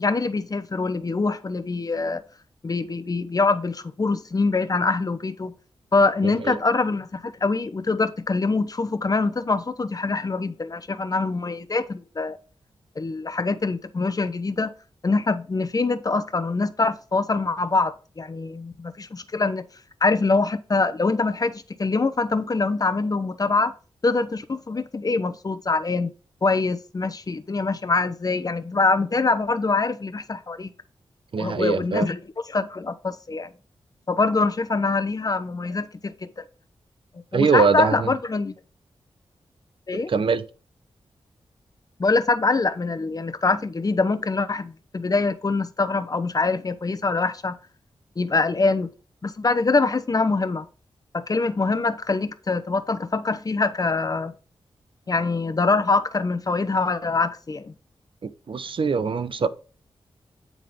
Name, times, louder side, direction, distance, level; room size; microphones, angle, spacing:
voice 1, 0.0-2.2 2.6-5.5 5.9-12.4 13.0-14.7 15.0-19.6 20.0-23.7 24.0-26.1 26.4-30.7 31.4-32.2 32.5-33.5 34.1-36.4 37.3-38.5 39.9-40.1 42.0-47.6 48.2-48.9 49.2-50.6 51.1-54.3 55.1-57.7, left 3 dB, 40° left, 0.9 m, -24 dB
voice 2, 6.2-6.6 31.3-32.1 37.3-38.1 39.9-40.4 58.2-59.5, right 5 dB, 60° right, 0.7 m, -23 dB
9.5 x 3.8 x 5.0 m
cardioid pair, 75°, 10 cm